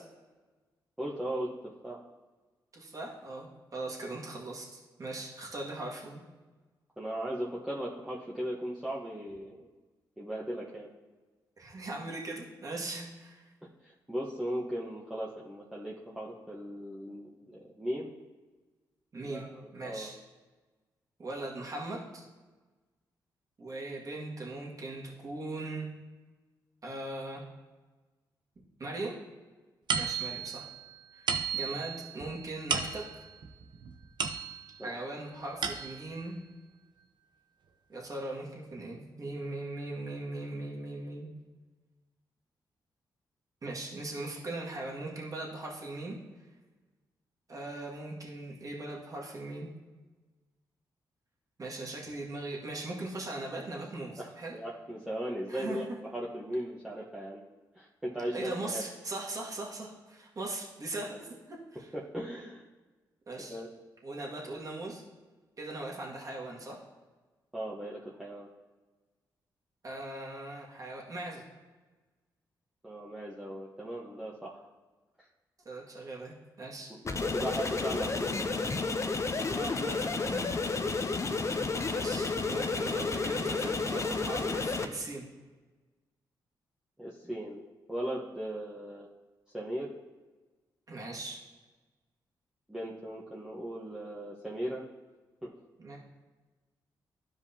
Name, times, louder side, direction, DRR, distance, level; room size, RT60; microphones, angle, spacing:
voice 1, 1.0-2.0 7.0-9.6 10.2-10.9 13.8-18.1 19.2-20.1 34.8-34.9 54.2-55.8 56.1-57.4 57.7-58.8 61.9-62.6 63.4-63.7 67.5-68.5 72.8-74.6 76.9-79.0 87.0-87.6 87.9-89.1 89.5-89.9 92.7-94.8 95.4-95.5, right 1 dB, 10° right, -6 dB, 1.2 m, -37 dB
voice 2, 2.7-6.2 11.6-13.5 19.1-19.5 19.7-20.2 21.2-22.2 23.6-25.9 26.8-27.4 28.8-29.2 29.9-30.7 31.2-33.2 34.8-36.4 37.9-41.3 43.6-46.2 47.5-49.7 51.6-54.5 55.5-55.8 58.3-61.9 63.3-63.6 64.0-65.0 65.6-66.8 69.8-71.5 75.7-76.9 79.5-80.6 81.9-85.3 90.9-91.4 95.8-96.0, right 2 dB, 45° right, -3 dB, 2.1 m, -39 dB
Mysounds LG-FR Iris-diapason, 29.9-34.9 35.3-36.2, right 6 dB, 65° right, 0.7 m, -35 dB
sound 1, 77.0-84.9, left 3 dB, 35° left, 0.8 m, -31 dB
12.5 x 4.9 x 2.8 m, 1.3 s
cardioid pair, 60°, 8 cm